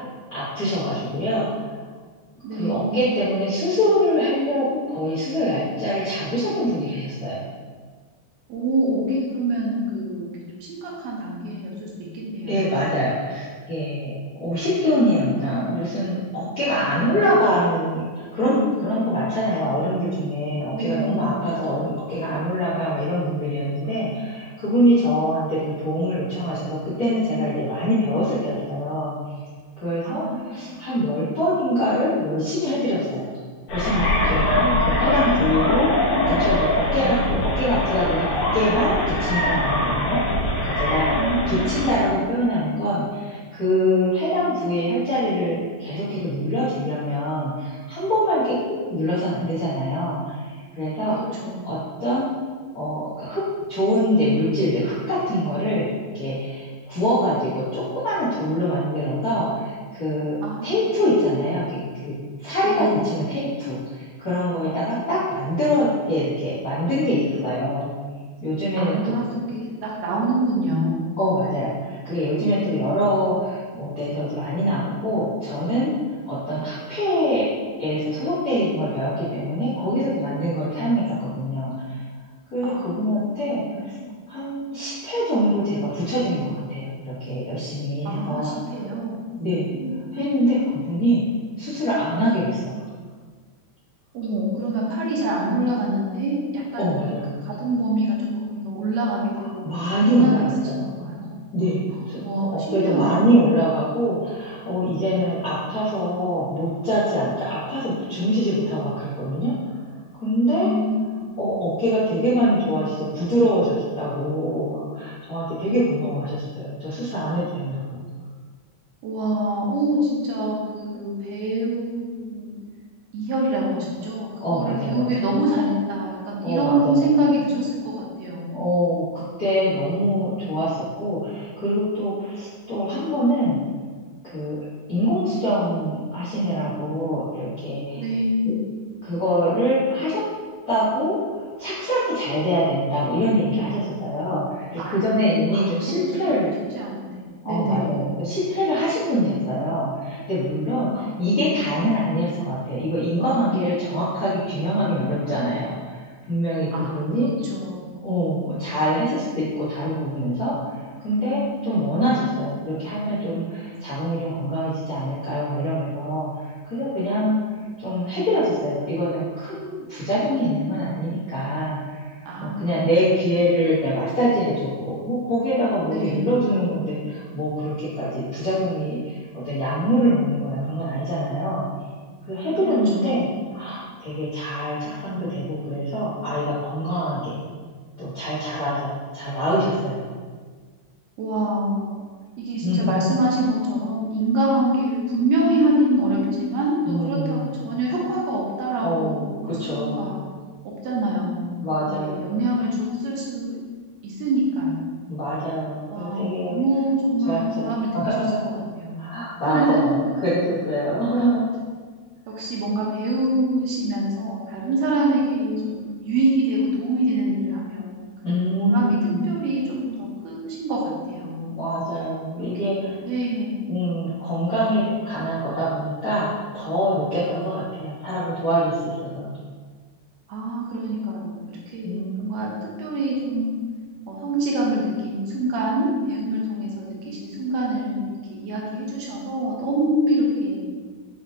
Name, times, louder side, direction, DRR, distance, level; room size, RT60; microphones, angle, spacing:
voice 1, 0.3-1.5 2.5-7.4 12.5-29.2 29.8-33.3 33.7-40.2 40.6-41.2 41.5-50.5 50.8-51.2 51.6-52.3 52.7-55.9 56.1-67.9 68.4-69.2 71.2-75.9 76.3-77.5 77.8-82.0 82.5-84.0 84.3-88.5 89.4-89.7 90.1-91.2 91.6-92.8 96.8-97.3 99.6-100.9 101.5-102.2 102.5-109.6 110.2-110.7 111.4-118.0 124.4-125.1 126.4-127.1 128.5-133.6 134.3-134.6 134.9-138.0 138.4-138.6 139.0-140.3 140.7-141.2 141.6-146.5 147.4-157.3 158.0-167.4 167.8-172.1 172.4-181.7 182.3-187.4 188.0-190.0 192.6-193.2 196.8-197.5 198.8-200.1 201.6-202.3 205.1-206.6 207.2-208.4 209.0-211.5 218.2-219.4 221.5-223.0 223.7-229.3 231.8-232.3, equal, 90° left, -13 dB, 0.8 m, -24 dB
voice 2, 2.4-3.0 8.5-10.3 10.6-12.7 16.7-17.2 20.7-22.1 30.0-31.0 34.5-34.9 35.2-35.5 41.2-41.7 51.1-51.8 60.4-60.8 62.6-63.0 68.8-71.2 82.6-83.0 83.4-84.2 88.0-90.0 94.1-97.1 97.4-101.3 101.9-103.4 110.4-111.2 119.0-122.5 123.1-128.7 137.9-138.6 144.8-146.4 146.7-148.1 150.9-151.3 156.7-158.1 172.2-172.9 175.8-176.4 182.6-183.4 191.2-192.0 192.4-200.2 200.6-203.6 204.0-205.0 205.9-207.9 208.5-209.1 209.5-209.9 211.1-211.3 212.3-218.0 218.6-219.0 219.2-221.6 222.4-223.6 230.3-233.6 234.1-240.7, right 1 dB, 75° right, -3 dB, 1.7 m, -25 dB
sound 1, 33.7-41.9, left 1 dB, 65° left, 1.8 m, -22 dB
5.6 x 3.2 x 2.7 m, 1.5 s
omnidirectional pair, 3.6 m